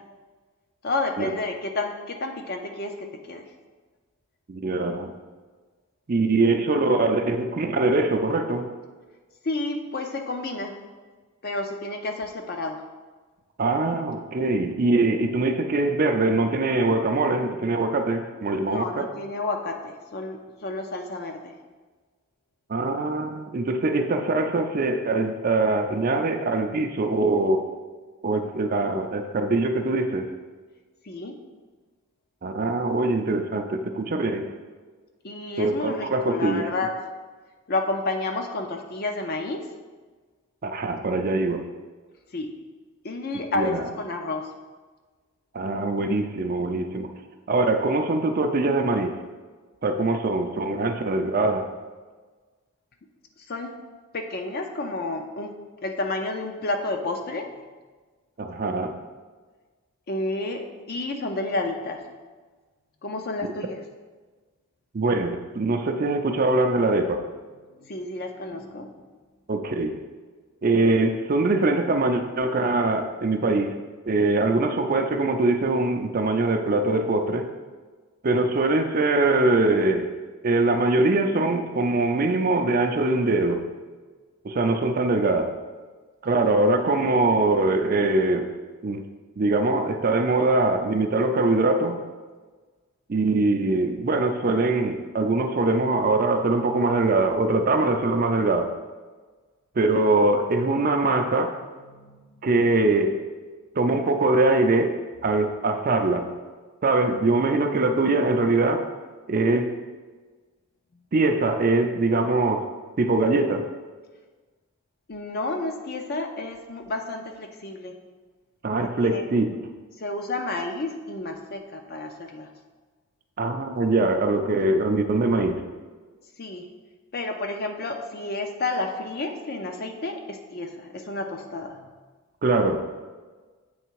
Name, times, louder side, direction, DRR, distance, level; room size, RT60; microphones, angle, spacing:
voice 1, 0.8-3.4 9.4-10.8 11.4-12.8 18.6-21.5 31.0-31.4 35.2-36.9 37.7-39.7 42.3-42.5 43.0-44.5 53.5-53.7 54.1-55.6 55.8-57.5 60.1-62.1 63.0-63.8 67.8-68.9 101.8-102.5 110.9-111.0 115.1-117.9 118.8-119.3 120.0-122.5 126.4-126.7 127.1-131.9, left 2 dB, 45° left, 4 dB, 0.6 m, -30 dB
voice 2, 4.5-5.1 6.1-8.7 13.6-19.1 22.7-27.6 28.2-30.3 32.4-34.4 35.6-36.7 40.6-41.6 43.5-43.8 45.5-47.1 47.5-49.1 49.8-51.7 58.4-59.0 64.9-67.2 69.5-70.0 70.6-73.7 74.1-77.5 78.2-80.1 80.4-83.7 84.4-85.5 86.2-88.5 88.8-89.0 89.4-92.0 93.1-98.7 99.8-101.5 102.4-103.2 103.8-104.9 105.2-106.3 106.8-108.8 109.3-109.7 111.1-112.6 113.0-113.6 118.6-119.5 123.4-125.6 132.4-132.8, right 2 dB, 40° right, 6 dB, 0.5 m, -22 dB
7.9 x 3.3 x 4.7 m, 1.4 s
head